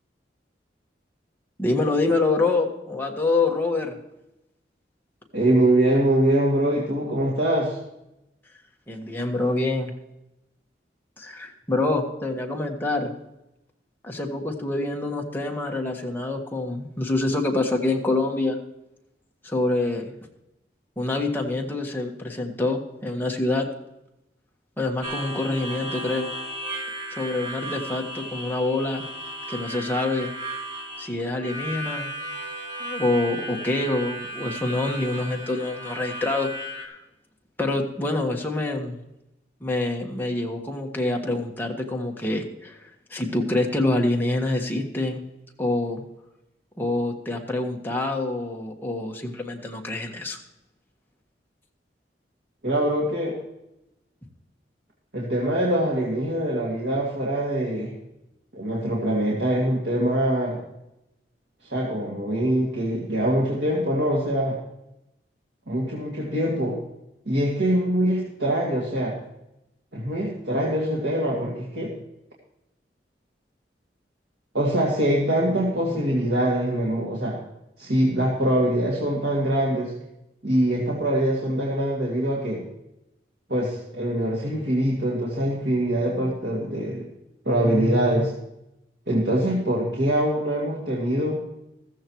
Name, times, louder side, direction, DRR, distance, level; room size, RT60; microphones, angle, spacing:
voice 1, 1.6-3.9 8.9-9.9 11.2-13.1 14.0-18.6 19.4-20.1 21.0-23.7 24.8-26.3 27.1-29.1 29.5-30.3 31.0-32.1 32.8-36.5 36.7-37.0 37.6-39.0 39.6-42.8 43.1-45.2 45.6-46.0 46.8-50.4, left 2 dB, 10° left, 0 dB, 1.6 m, -26 dB
voice 2, 5.3-7.8 52.6-53.4 55.1-57.9 58.5-60.6 61.7-64.6 65.7-66.8 67.3-69.2 69.9-71.9 74.5-77.4 77.8-79.9 80.4-82.7 83.5-87.1 87.4-88.3 89.1-91.4, right 1 dB, 75° right, -4 dB, 2.3 m, -23 dB
Harmonica, 25.0-36.8, right 1 dB, 40° right, 3.1 m, -35 dB
15.0 x 14.0 x 3.1 m, 0.89 s
head